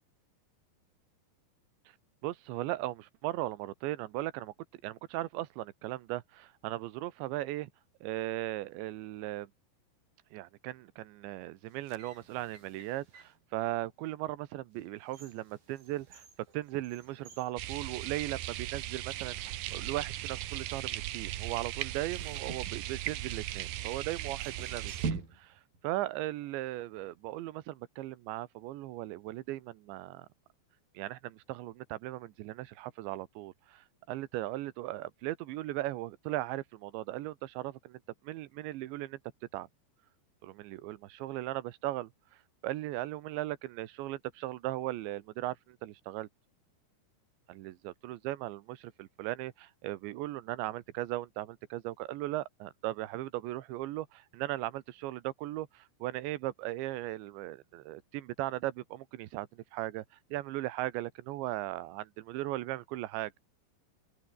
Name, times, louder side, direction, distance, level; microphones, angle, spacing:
voice 1, 2.2-4.5 4.8-7.7 8.0-9.5 10.3-16.3 16.5-19.4 19.7-30.3 31.0-39.2 39.5-39.7 40.4-42.1 42.6-46.3 47.5-60.1 60.3-63.3, right 16 dB, 85° right, 3.4 m, -38 dB
sound 1, 11.7-13.4 14.0-14.2 14.7-18.5 18.8-18.9 19.7-20.1 22.1-23.4 24.2-25.8 26.1-26.2, right 4 dB, 50° right, 7.9 m, -45 dB
sound 2, 17.6-25.1, right 15 dB, 70° right, 2.5 m, -38 dB
omnidirectional pair, 5.1 m